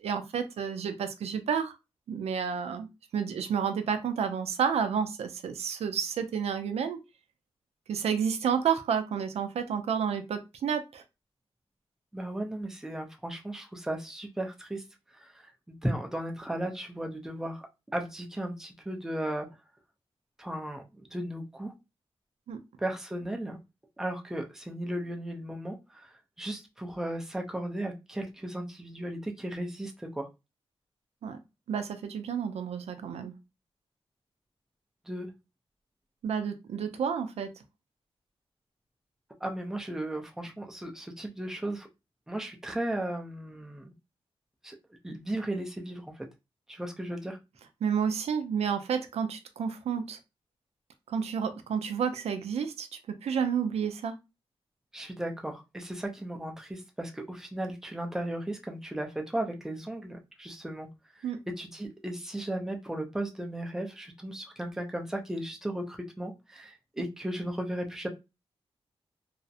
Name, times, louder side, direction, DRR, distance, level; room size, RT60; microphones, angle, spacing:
voice 1, 0.0-1.8 2.1-2.9 3.1-7.0 7.9-11.0 22.5-22.6 31.2-31.4 31.7-33.3 36.2-37.5 47.8-50.2 51.1-54.1 61.2-61.4, right 7 dB, 85° right, 8 dB, 0.4 m, -30 dB
voice 2, 12.1-14.8 15.1-19.5 20.4-21.7 22.8-23.6 24.0-30.3 35.1-35.3 39.4-41.9 42.3-43.9 44.6-44.8 45.0-46.3 46.7-47.4 54.9-60.9 61.2-61.3 61.6-68.1, right 1 dB, 5° right, 3 dB, 0.5 m, -36 dB
2.3 x 2.0 x 2.7 m, 0.25 s
wide cardioid pair, 115°, 10 cm